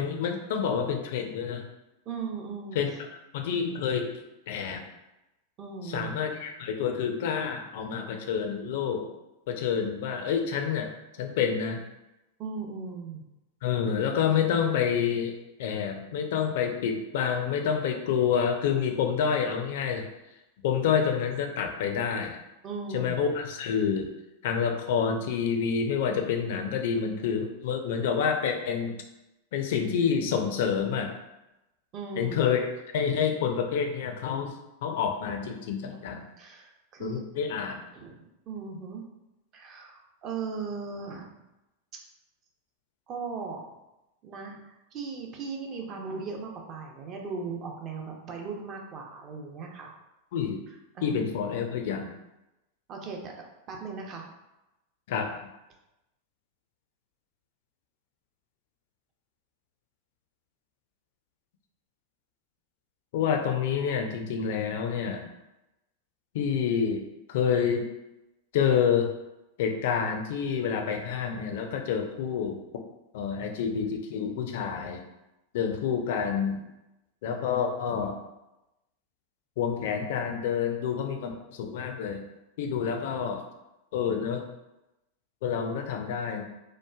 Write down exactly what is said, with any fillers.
มันต้องบอกว่าเป็น trend ด้วยนะ อืม trend ๆ คนที่เคยแอบ อืสามาม รถที่จะเผยตัว คือกล้าออกมาเผชิญโลก เผชิญว่า เฮ้ย ฉันน่ะ ฉันเป็นนะ อืม ๆ เออ แล้วก็ไม่ต้องไปแอบ ไม่ต้องไปปิดบัง ไม่ต้องไปกลัว คือมีปมด้อย เอาง่าย ๆ ปมด้อยตรงนั้นก็ตัดไปได้ อืใช่ไหม เพราะว่าม สื่อทางละคร ทีวี ไม่ว่าจะเป็นหนังก็ดี มันคือ เหมือน เหมือนกับว่าเป็น เป็น เป็นสิ่งที่ส่งเสริมอะ อืม encourage ให้ ให้คนประเภทเนี้ยเขา เขาออกมาจริง ๆ จัง คๆ อืือ อได้อ่าน อือฮึ เอ่อ ก็ นะ พี่ พี่นี่มีความรู้เยอะมากกว่าปาอีกนะเนี่ย ดูออกแนวแบบวัยรุ่นมากกว่า อะไรอย่างเงี้ยค่ะ อุ๊ย พอี่า เป็น forever young โอเค แต่ แป๊บหนึ่งนะคะ ครับ เพราะว่าตรงนี้เนี่ย จริง ๆ แล้วเนี่ย พี่เคยเจอเหตุการณ์ที่เวลาไปห้างเนี่ย แล้วก็เจอผู้ เอ่อ LGBTQ ผู้ชายเดินคู่กัน แล้วก็ ควงแขนกันเดิน ดูเขามีความสุขมากเลย พี่ดูแล้วก็ เออ เนาะ คนเรามันก็ทำได้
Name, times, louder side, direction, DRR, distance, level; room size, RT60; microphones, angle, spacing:
voice 1, 0.0-1.6 2.7-2.9 3.3-4.1 4.5-4.8 5.9-9.1 9.5-10.9 11.2-11.8 13.6-20.0 20.6-22.4 22.9-24.1 24.4-29.0 29.5-31.1 32.2-34.5 34.8-36.3 37.0-37.8 50.3-50.6 51.0-52.1 55.1-55.3 63.1-65.3 66.3-67.0 67.3-67.9 68.5-69.1 69.6-72.6 73.1-75.0 75.5-76.6 77.2-78.1 79.6-82.2 82.6-83.4 83.9-84.4 85.4-86.4, left 7 dB, 55° left, 4 dB, 0.3 m, -28 dB
voice 2, 2.1-3.0 5.6-6.1 12.4-13.3 22.6-23.2 31.9-32.4 35.9-36.0 36.4-37.3 37.9-39.0 39.5-41.4 41.9-42.0 43.1-43.8 44.2-49.9 51.0-51.2 52.9-53.3 53.7-54.3, right 4 dB, 35° right, 1 dB, 0.5 m, -38 dB
3.0 x 2.1 x 2.2 m, 0.94 s
figure-of-eight pair, 90°, 0 cm